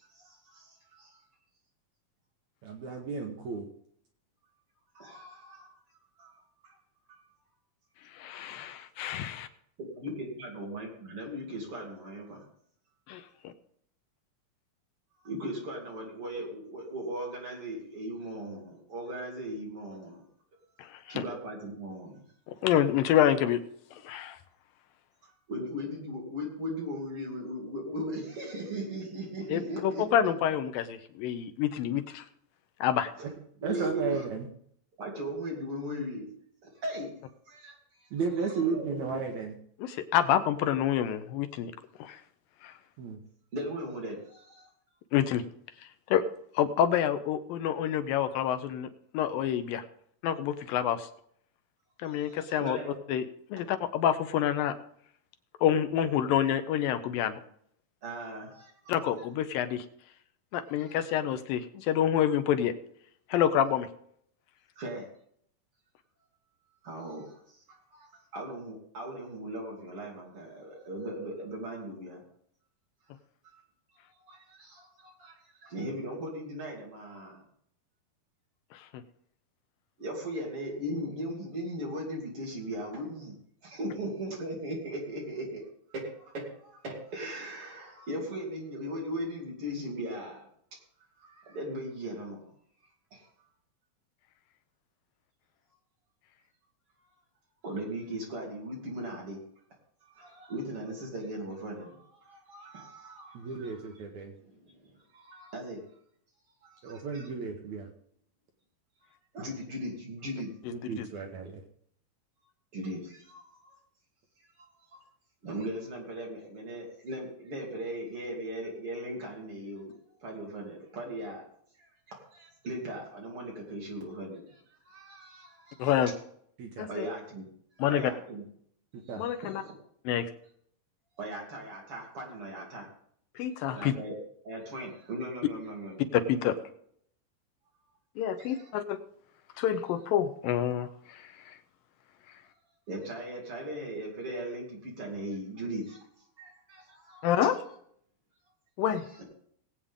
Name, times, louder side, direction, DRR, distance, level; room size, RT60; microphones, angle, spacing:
voice 1, 0.0-1.2 4.9-5.7 6.2-6.8 7.1-7.2 10.0-12.5 15.2-20.2 21.1-22.2 25.5-30.0 33.6-34.3 35.0-36.3 36.6-38.1 38.4-39.2 43.5-44.7 52.0-53.0 58.0-59.1 60.8-61.0 64.8-65.1 66.8-72.2 73.4-73.6 74.2-77.4 80.0-83.4 83.6-90.4 91.2-92.5 93.1-93.3 97.6-99.4 100.0-103.9 104.4-105.8 106.6-107.3 109.3-110.6 112.7-113.8 114.6-115.0 115.4-119.9 120.2-121.4 121.8-125.9 126.9-127.5 127.9-128.4 129.1-129.7 131.2-132.9 133.6-134.2 134.4-136.4 138.4-138.7 142.9-146.1 146.4-147.5 149.2-149.3, right 1 dB, 40° right, -2 dB, 3.6 m, -38 dB
voice 2, 2.6-3.7 33.6-34.5 38.1-39.6 43.0-43.2 103.3-104.4 106.8-107.9 110.7-111.6 126.6-126.9 128.9-129.2, right 5 dB, 65° right, 3 dB, 2.1 m, -34 dB
voice 3, 8.1-8.7 9.0-9.5 13.1-13.5 20.8-21.2 22.5-23.6 23.9-24.4 29.5-32.3 32.8-33.1 39.8-41.7 42.0-42.2 42.6-42.8 45.1-45.4 46.1-46.2 46.5-49.9 50.2-51.1 52.0-52.8 53.1-53.2 53.5-54.7 55.6-57.4 58.9-59.9 60.5-62.7 63.3-63.9 78.7-79.0 111.0-111.1 125.8-126.1 126.8-127.1 127.8-128.0 129.2-129.6 130.1-130.3 133.4-133.9 136.1-136.6 138.2-139.0 139.6-141.6 147.2-147.6 148.8-149.0, left 10 dB, 80° left, 9 dB, 2.5 m, -28 dB
19.5 x 8.5 x 3.7 m, 0.66 s
omnidirectional pair, 4.1 m